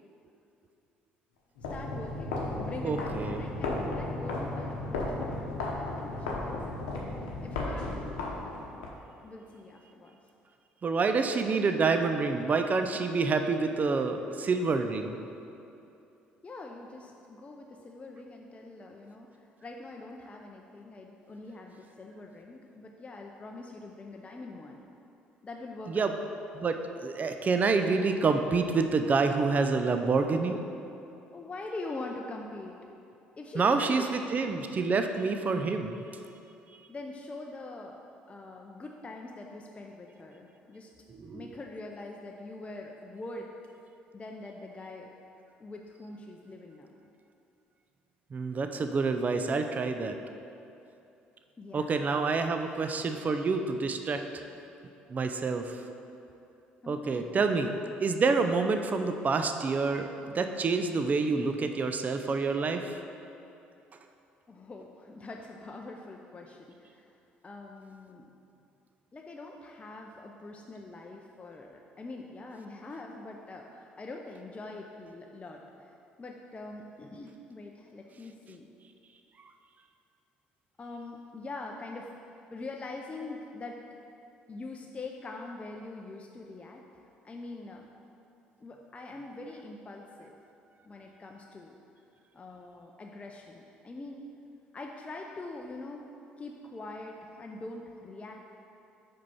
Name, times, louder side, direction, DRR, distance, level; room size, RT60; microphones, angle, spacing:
sound 1, 1.6-8.9, left 2 dB, 85° left, 0.8 m, -34 dB
voice 1, 1.7-5.4 5.8-6.8 7.4-7.9 9.2-10.2 16.4-24.8 25.4-26.1 31.3-32.7 33.4-34.1 36.9-38.0 38.3-40.9 41.3-43.5 44.1-45.1 45.6-46.9 51.6-51.9 56.8-57.7 64.5-67.1 67.4-68.3 69.1-75.9 76.2-78.7 80.8-83.8 84.5-86.8 87.2-87.9 88.6-90.3 90.8-91.8 92.3-94.3 94.7-96.1 96.4-98.4, left 2 dB, 30° left, 1 dB, 0.5 m, -43 dB
voice 2, 2.8-3.4 10.8-15.2 25.9-26.1 26.6-30.6 33.6-36.2 41.1-41.4 48.3-50.2 51.7-54.2 55.1-55.8 56.9-57.7 58.0-60.1 60.3-63.0, right 4 dB, 35° right, 7 dB, 0.4 m, -27 dB
4.9 x 4.6 x 5.5 m, 2.7 s
hypercardioid pair, 60°, 4 cm